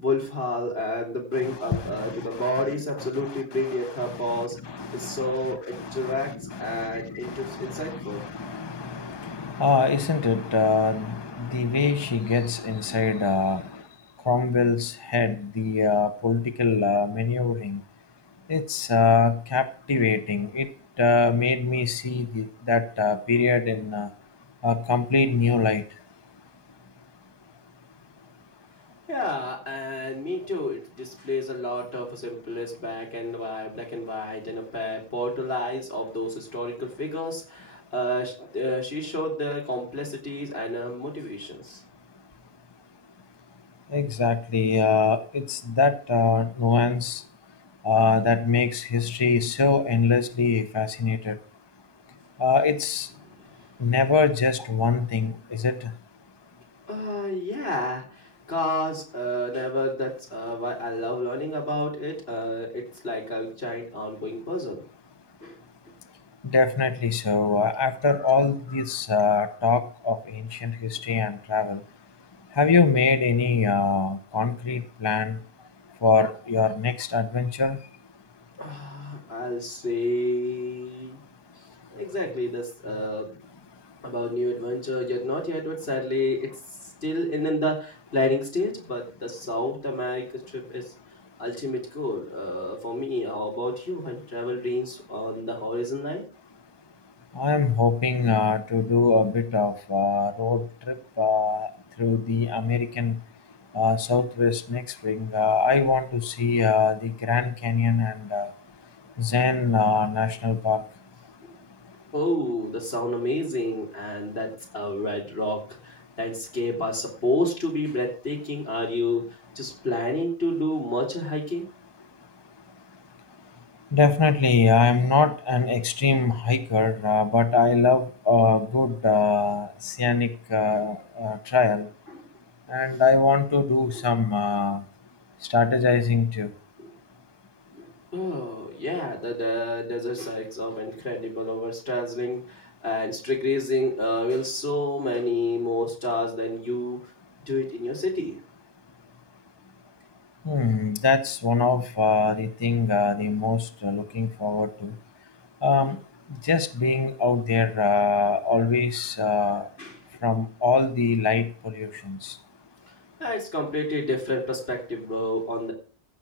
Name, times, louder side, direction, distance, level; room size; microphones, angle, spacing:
voice 1, 0.0-4.6 4.9-6.3 6.6-8.2 29.1-41.8 53.2-53.5 56.9-64.8 65.4-65.6 78.6-81.2 81.9-83.3 84.0-86.5 87.0-90.3 90.5-90.9 91.4-96.2 112.1-114.5 114.7-115.6 115.8-119.2 119.6-121.7 132.1-132.2 133.9-134.0 136.8-136.9 137.7-147.1 147.5-148.4 159.8-159.9 163.2-165.7, left 1 dB, 75° left, 4.2 m, -29 dB
voice 2, 1.4-2.4 3.2-3.6 4.0-5.4 5.7-13.9 14.2-17.8 18.5-20.7 21.0-24.1 24.6-26.0 43.9-47.3 47.8-51.4 52.4-53.1 53.8-55.9 66.4-71.8 72.5-75.4 76.0-77.9 97.3-101.7 102.0-103.2 103.7-108.5 109.2-110.8 123.9-131.9 132.7-134.9 135.4-136.5 150.4-155.0 155.6-156.0 156.3-159.7 160.2-162.4, left 5 dB, 30° left, 0.8 m, -23 dB
15.0 x 5.9 x 6.2 m
omnidirectional pair, 1.0 m